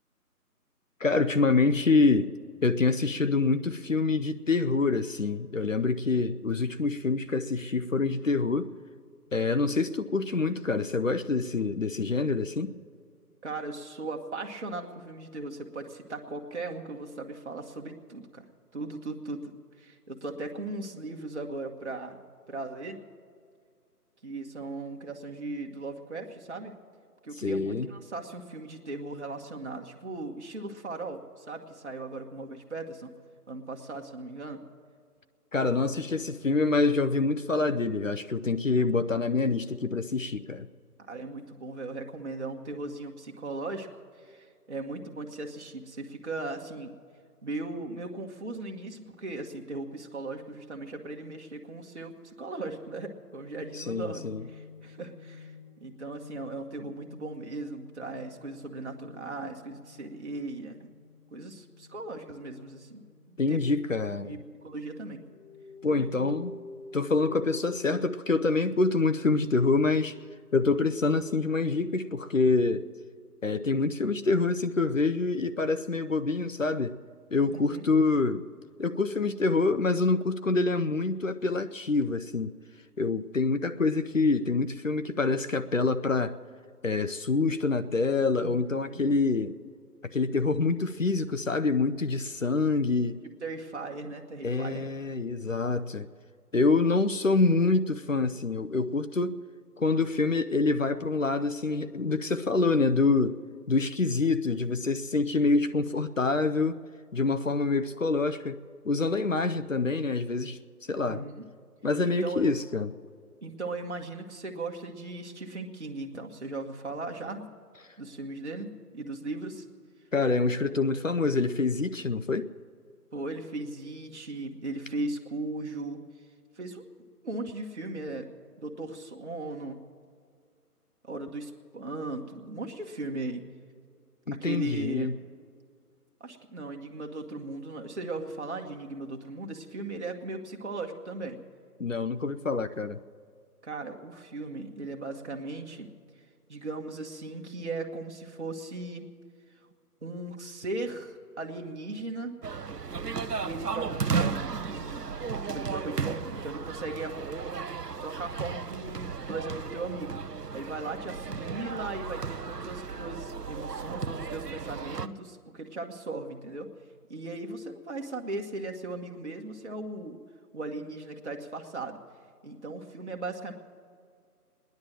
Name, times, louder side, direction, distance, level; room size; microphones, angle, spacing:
voice 1, 1.0-2.3 2.6-8.7 9.3-12.7 27.4-27.9 35.5-40.7 53.8-54.4 63.4-64.3 65.8-66.5 66.9-70.2 70.5-72.9 73.4-77.0 77.3-78.4 78.8-82.5 83.0-86.4 86.8-89.6 90.1-93.2 94.4-96.1 96.5-99.4 99.8-103.4 103.7-106.8 107.1-108.6 108.8-110.6 110.9-111.2 111.8-112.9 120.1-122.5 134.3-135.1 141.8-143.0, left 3 dB, 55° left, 0.7 m, -26 dB
voice 2, 13.4-18.5 18.7-19.5 19.8-22.2 22.5-23.0 24.2-26.7 27.2-33.1 33.5-34.6 41.1-47.0 47.4-55.5 55.8-60.9 61.3-63.0 63.3-63.8 64.2-65.2 65.9-66.3 77.5-77.9 88.4-89.1 93.4-94.9 111.0-111.4 112.2-112.5 113.4-117.5 118.0-119.6 123.1-126.0 126.5-126.8 127.2-128.3 128.6-129.8 131.0-133.5 134.3-135.1 136.2-141.4 143.6-145.9 146.5-149.1 150.0-152.3 153.3-155.0 155.4-157.1 158.0-160.2 160.5-166.7 167.1-170.2 170.5-172.0 172.4-173.5, right 2 dB, 45° right, 1.3 m, -38 dB
sound 1, 53.7-67.7, left 2 dB, 20° right, 1.5 m, -50 dB
sound 2, 152.4-165.1, right 5 dB, 85° right, 0.8 m, -34 dB
18.0 x 10.5 x 7.5 m
figure-of-eight pair, 160°, 47 cm